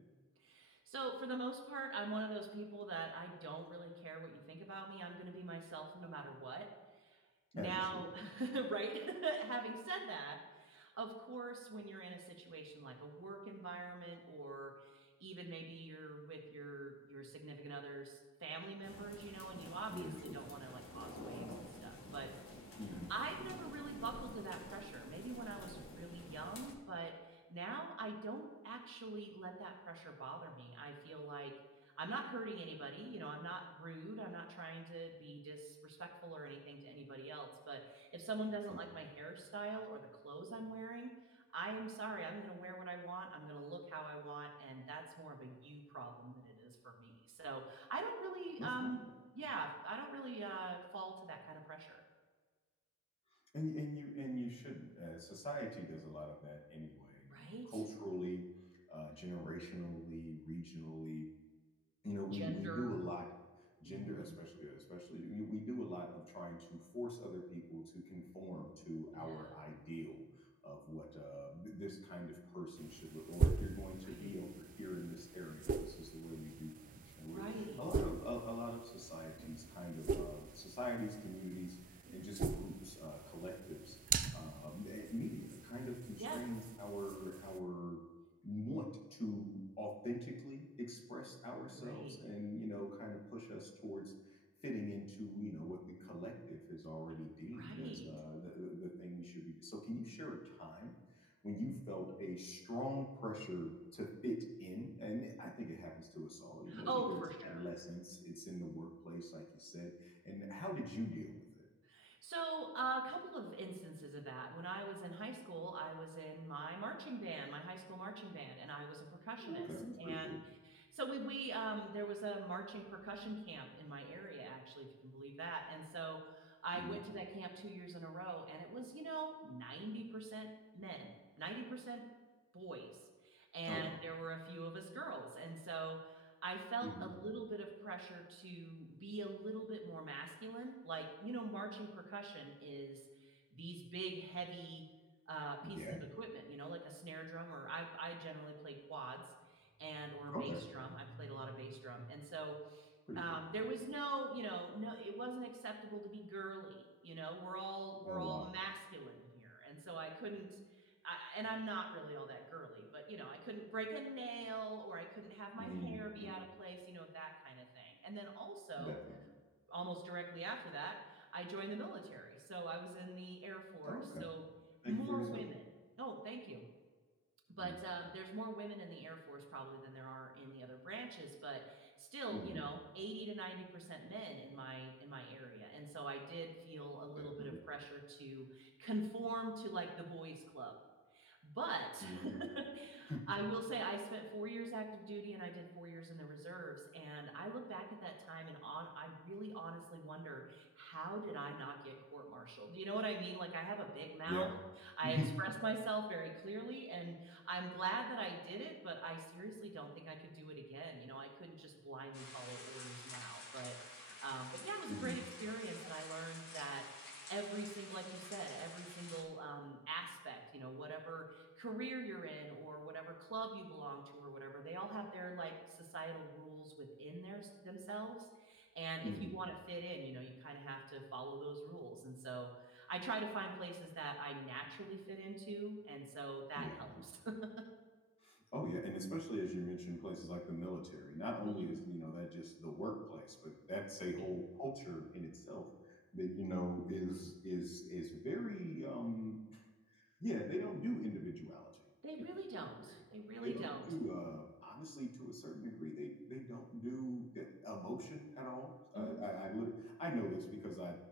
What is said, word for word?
So for the most part, I'm one of those people that I don't really care what you think about me. I'm going to be myself no matter what. As you Now, should. right? Having said that, of course, when you're in a situation like a work environment, or even maybe you're with your your significant other's family members, you know, and you obviously don't want to like cause waves and stuff. But Mhm. I've never really buckled to that pressure. Maybe when I was really young, but now I don't actually let that pressure bother me. I feel like I'm not hurting anybody. You know, I'm not rude. I'm not trying to be disrespectful or anything to anybody else. But if someone doesn't like my hairstyle or the clothes I'm wearing, I am sorry. I'm going to wear what I want. I'm going to look how I want. And that's more of a you problem than it is for me. So I don't really, That's good. um, yeah, I don't really uh, fall to that kind of pressure. And and you and you shouldn't. Uh, society does a lot of that anyway. Right? Culturally, uh, generationally, regionally, you know, we we do a Gender. lot, gender Mhm. especially, especially we we do a lot of trying to force other people to conform to our Yeah. ideal of what uh, th- this kind of person should look, or if you're going to be Right. over here in this area, this is the way we do things. And we, a Right. lot of a, a lot of societies, kind of uh, societies, communities, and just groups, uh, collectives, uh, media kind of Yeah. constrains our our want to authentically express ourselves, Right. and you know, kind of push us towards fitting into, you know, what the collective has already deemed as Right. uh, the, the the thing we should be. So can you share a time when you felt a strong pressure to fit in? And I think it happens to us all, you know, Oh, either for it's sure. adolescence, it's in the workplace, like you said. And how did you deal with it? So, a couple of instances of that. When I was in high school, I was in my marching band, my high school marching band, and I was a Oh, okay, percussionist. that's pretty And cool. so we we um there was a marching percussion camp in my area, actually, if you can believe that. And so I went to Mhm. that camp two years in a row, and it was, you know, ninety percent men, ninety percent boys, Oh and wow. there were a few of us girls. And so I felt a Mhm. little bit of pressure to be a little bit more masculine. Like, you know, marching percussion is these big, heavy uh, pieces of Yeah. equipment, you know, like a snare drum, or I, I generally played quads and or a Okay. bass drum. I played a lot of bass drum. And so Pretty cool. um, there was no, you know, no, it wasn't acceptable to be girly. You know, we're all we're Oh all wow. masculine here, and so I couldn't. I, and I'm not really all that girly, but you know, I couldn't break a nail or I couldn't have my hair be Mhm. out of place, you know, that kind of thing. And then also, Definitely. almost directly after that, I joined the military. So I was in the Air Oh, Force. okay. So Thank you for your more service. women. Oh, thank you. But, Mhm. um, there's more women in the Air Force probably than there are in the other branches, but still, you Mhm. know, eighty to ninety percent men in my in my area, and so I did feel a little bit of Definitely. pressure to conform to, like, the boys' club. But Mhm. I will say I spent four years active duty and I did four years in the reserves, and I look back at that time and on I really honestly wonder, how did I not get court-martialed? You know what I mean? Like, I have a big mouth, Yeah. I express myself very clearly, and I'm glad that I did it, but I seriously don't think I could do it again. You know, I couldn't just blindly follow orders now, but, um, but yeah, it was a great Mhm. experience, and I learned that every single like you said, every single, um, aspect, you know, whatever career you're in or whatever club you belong to or whatever, they all have their like societal rules within their themselves. And if you Mhm. want to fit in, you know, you kind of have to follow those rules. And so I try to find places that I naturally fit into. And so that Yeah. helps. Oh yeah, and especially as you mentioned places like the military. Not only is, Mhm. you know, that just the workplace, but that's a Right. whole culture in itself that, you know, is is is very um yeah, they don't do individuality They in the really don't. military. They They really don't don't. do, uh, honestly, to a certain degree, they they don't do e emotion at all. Uh, Mhm. I I lit I know this because I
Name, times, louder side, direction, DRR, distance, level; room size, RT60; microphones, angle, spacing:
voice 1, 0.4-6.7 7.0-7.2 7.5-22.3 23.1-31.5 32.0-49.0 49.3-52.0 57.3-57.7 62.3-62.9 63.8-64.3 69.1-69.5 74.0-74.3 77.3-77.8 86.2-86.4 91.7-92.2 97.5-98.1 106.7-107.6 111.9-119.7 120.0-120.3 120.6-130.5 130.7-132.0 132.5-133.0 133.2-144.8 145.3-149.2 149.5-169.0 169.7-174.4 174.8-175.7 176.0-176.6 177.6-190.7 191.1-204.5 204.8-237.6 241.4-241.7 244.1-244.3 252.0-253.9 258.9-259.3, right 3 dB, 65° right, 1 dB, 1.5 m, -45 dB
voice 2, 7.5-8.0 19.9-20.4 22.8-23.1 38.7-38.8 48.6-48.9 53.5-58.4 58.9-61.3 62.0-63.3 63.8-70.2 70.6-84.0 84.3-88.0 88.4-111.6 119.4-120.4 126.7-127.0 133.7-134.0 136.8-137.1 145.6-146.0 150.3-150.6 153.1-153.4 158.0-158.5 165.6-166.3 168.8-169.2 173.8-174.3 174.8-175.4 177.6-177.8 182.3-182.6 187.2-187.6 192.0-192.3 193.1-193.3 204.2-204.5 205.0-205.3 214.9-215.2 229.0-229.3 236.6-237.0 238.2-249.6 250.2-251.7 252.8-253.0 253.4-261.0, equal, 30° left, 0 dB, 1.4 m, -45 dB
sound 1, 18.8-26.7, left 1 dB, 75° left, 1.5 m, -51 dB
sound 2, 72.8-87.6, right 4 dB, 40° right, 0.4 m, -42 dB
sound 3, 212.1-219.2, left 2 dB, 50° left, 1.9 m, -52 dB
14.5 x 6.5 x 2.9 m, 1.4 s
head